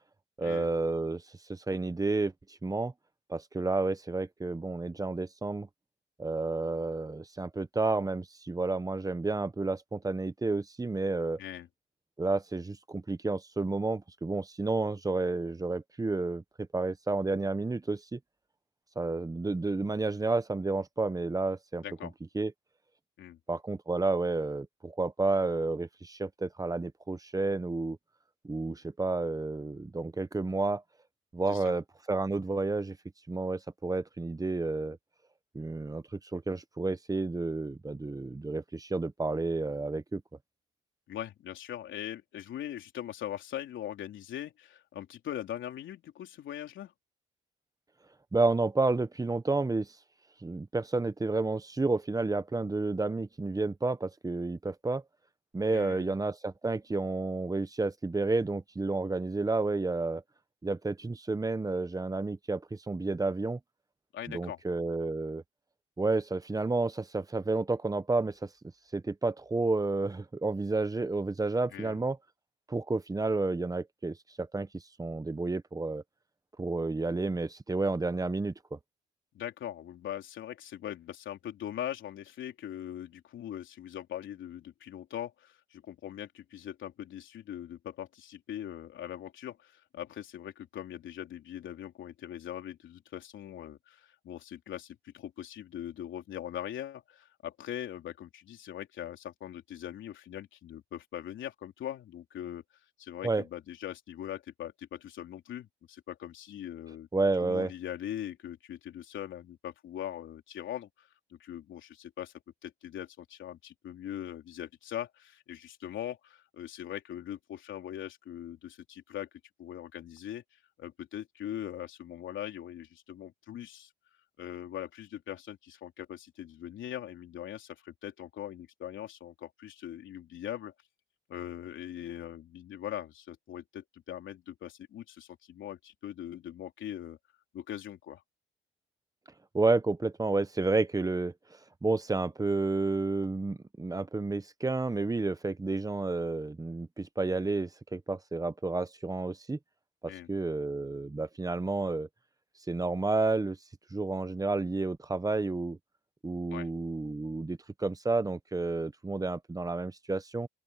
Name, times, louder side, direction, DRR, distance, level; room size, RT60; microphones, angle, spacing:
voice 1, 0.4-1.2 1.5-2.3 2.6-2.9 3.3-5.7 6.2-11.4 12.2-18.2 18.9-21.8 22.3-22.5 23.5-28.0 28.4-30.8 31.3-33.0 33.3-35.0 35.5-40.2 48.3-49.9 50.4-55.0 55.5-60.2 60.6-63.6 64.3-65.4 66.0-68.5 68.9-72.2 72.7-76.0 76.6-78.8 103.2-103.4 107.1-107.7 139.5-141.3 141.8-149.6 150.0-152.1 152.7-153.6 153.9-155.8 156.2-160.5, right 3 dB, 20° right, 1.2 m, -31 dB
voice 2, 41.1-46.9 55.7-56.1 64.1-64.6 71.7-72.0 79.3-102.6 103.0-107.1 107.4-111.1 111.4-112.3 112.6-119.3 119.6-120.4 120.8-123.9 124.4-130.7 131.3-137.2 137.5-138.2 150.1-150.3 156.5-156.7, left 11 dB, 75° left, 3.6 m, -41 dB
open air
cardioid pair, 90°, 20 cm